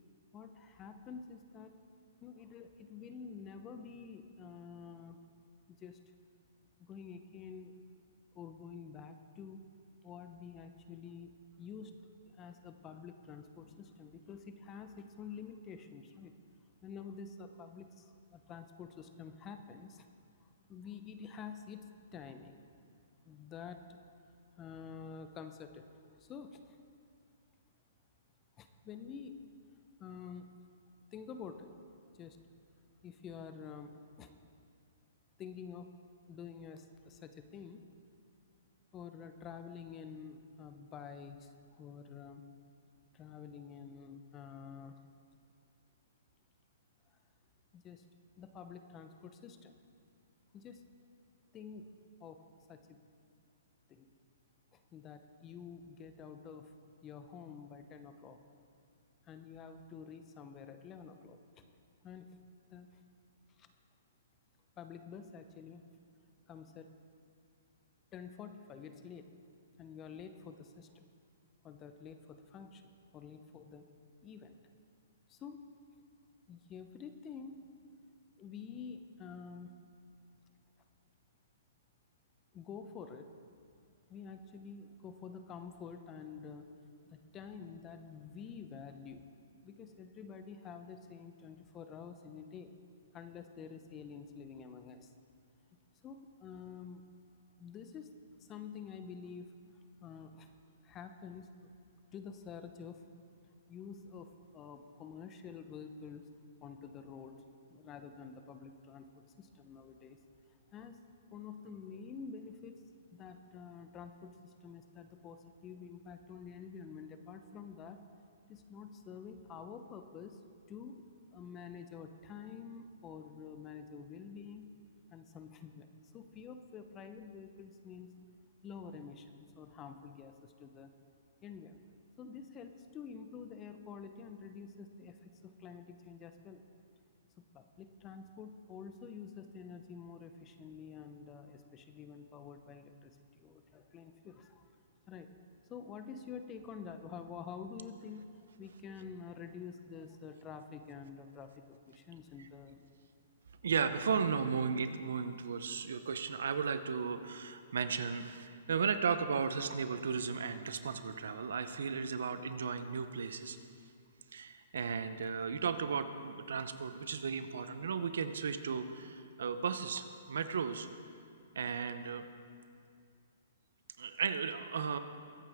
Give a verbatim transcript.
what happens is that you know, it, it will never be uh, just going again or going back to what we actually used as a public transport system, because it has its own limitations, right? Whenever this uh, public s- uh, transport system happens, we it has its timing that uh, comes at it. So when we um, think about it, just if you are um, thinking of doing as such a thing, or uh, traveling in uh, bikes, or um, traveling in uh, just the public transport system, just think of such a thing that you get out of your home by ten o'clock and you have to reach somewhere at eleven o'clock, and the public bus actually comes at ten forty-five. It's late and you are late for the system, or the late for the function, or late for the event. So everything we um, go for it, we actually go for the comfort and uh, the time that we value, because everybody have the same twenty-four hours in a day, unless there is aliens living among us. So um, this is something I believe uh, happens to the surge of use of uh, commercial vehicles onto the roads rather than the public transport system nowadays. As one of the main benefits that uh, transport system is that the positive impact on the environment. Apart from that, it is not serving our purpose to uh, manage our time or uh, manage our well-being and something like. So few of uh, private vehicles means lower emissions or harmful gases to the environment. So this helps to improve the air quality and reduces the effects of climatic change as well. So public transport also uses the energy more efficiently, and uh, especially when powered by electricity or uh, clean fuels. Right. So what is your take on that? How, how do you think we can uh, reduce this uh, traffic and uh, traffic emissions in the Yeah, before now moving it moving towards your question, I would like to mention uh, when I talk about sustainable tourism and responsible travel, I feel it is about enjoying new places. And uh, you talked about transport, which is very important. You know, we can switch to uh, buses, metros, and uh, and uh,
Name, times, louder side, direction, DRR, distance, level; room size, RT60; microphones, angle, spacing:
voice 1, 0.3-1.7 2.2-5.2 5.7-6.0 6.8-7.7 8.3-9.6 10.0-11.3 11.6-12.0 12.4-16.3 16.8-20.1 20.4-22.6 23.2-24.0 24.6-26.8 28.6-29.4 30.0-30.5 31.1-31.7 32.1-32.4 33.0-34.3 35.4-35.9 36.3-37.8 38.9-42.5 43.1-45.0 47.7-48.0 48.4-49.8 50.5-50.8 51.5-52.4 52.7-53.0 53.9-54.1 54.7-56.7 57.0-58.4 59.2-61.6 62.0-62.4 62.7-63.0 63.6-63.7 64.8-65.8 66.5-66.9 68.1-69.3 69.8-71.0 71.6-72.8 73.1-73.9 74.2-74.6 75.3-75.6 76.5-77.6 78.4-79.7 82.5-83.3 84.1-86.7 87.0-89.3 89.6-92.8 93.1-95.1 96.0-97.0 97.6-98.1 98.4-99.5 100.0-100.5 100.8-101.7 102.1-103.0 103.7-106.3 106.6-107.4 107.7-109.1 109.4-110.2 110.5-111.0 111.3-112.8 113.1-118.0 118.5-120.4 120.7-121.0 121.3-124.7 125.1-128.1 128.6-130.9 131.4-136.6 137.5-144.7 145.1-145.3 145.7-153.0, left 6 dB, 25° left, 8 dB, 1.0 m, -49 dB
voice 2, 153.6-163.6 164.3-170.9 171.6-172.2 174.0-175.0, right 6 dB, 70° right, 11 dB, 0.8 m, -35 dB
22.5 x 8.8 x 3.7 m, 2.4 s
hypercardioid pair, 130°, 0 cm